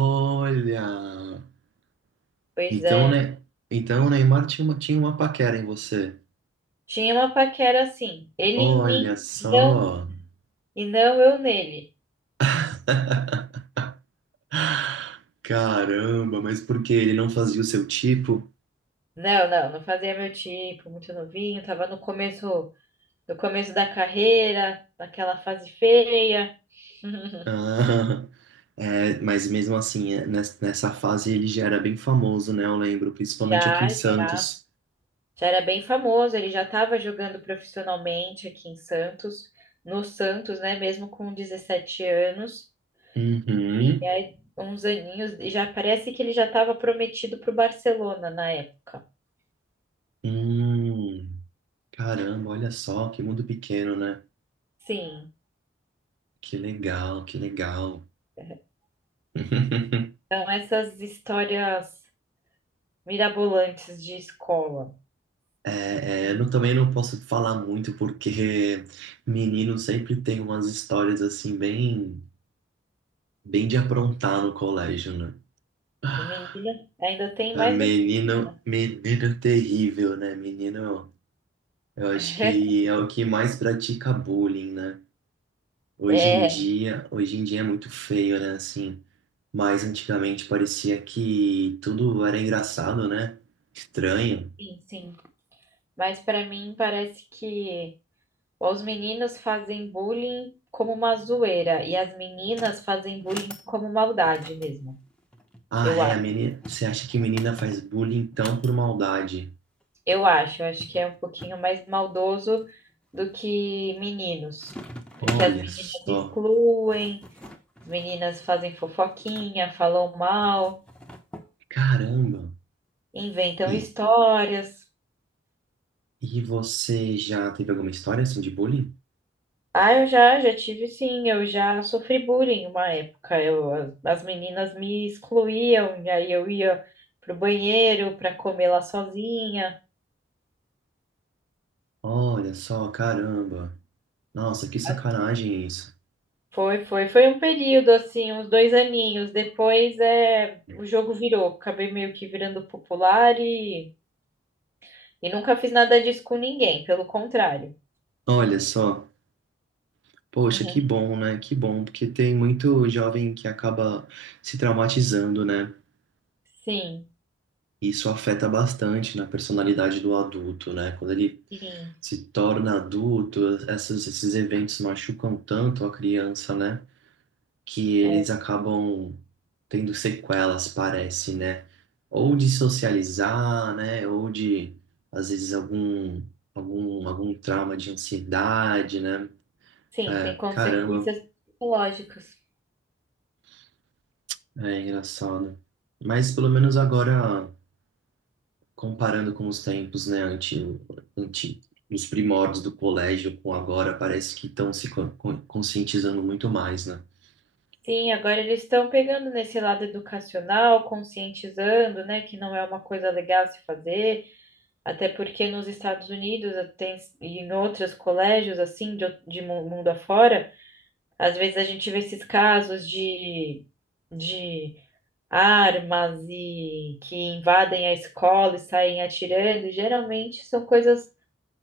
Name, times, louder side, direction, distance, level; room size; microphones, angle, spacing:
voice 1, 0.0-1.5 2.7-3.4 3.7-6.2 8.5-10.0 12.4-14.0 14.5-18.5 27.5-28.3 28.8-34.6 43.2-44.1 50.2-51.3 52.0-54.2 56.4-58.0 59.3-60.1 65.6-72.2 73.5-75.4 76.0-76.6 77.5-81.1 82.0-85.0 86.0-89.0 89.5-93.4 93.8-94.5 105.7-109.5 115.2-116.4 121.7-122.5 123.6-123.9 126.2-128.9 142.0-143.7 144.3-145.9 158.3-159.1 160.3-165.8 167.8-176.8 177.7-179.2 179.7-181.6 182.1-184.7 185.1-186.3 186.6-189.3 190.1-191.1 194.6-195.6 196.0-197.5 198.8-201.6 201.9-207.0, right 6 dB, 75° right, 0.3 m, -25 dB
voice 2, 2.6-3.1 6.9-9.0 9.4-9.8 10.8-11.8 19.2-22.6 23.3-27.5 33.5-34.4 35.4-39.4 39.8-42.6 43.8-44.2 44.6-48.7 54.9-55.3 58.4-58.5 60.3-61.9 63.1-64.9 76.2-77.9 82.2-82.6 86.1-86.5 94.6-95.1 96.0-97.9 98.6-100.5 100.7-105.0 105.8-106.1 110.1-112.7 113.1-114.7 115.2-117.2 117.8-120.8 123.1-124.7 129.7-136.8 137.3-139.7 144.8-145.0 146.5-153.9 154.9-157.7 160.5-160.7 166.7-167.0 171.6-171.9 178.0-178.2 189.9-191.2 191.6-192.2 207.9-214.3 214.8-220.5 221.2-223.6 224.1-224.7 225.3-231.0, right 1 dB, 15° right, 1.4 m, -24 dB
sound 1, 102.5-102.8 103.2-103.7 104.3-105.6 106.4-108.7 109.8-109.9 110.1-110.2 110.8-111.6 112.2-112.7 113.2-113.6 113.9-114.3 114.6-115.6 116.5-119.5 120.4-121.5, equal, 5° left, 1.1 m, -40 dB
8.1 x 5.9 x 4.4 m
head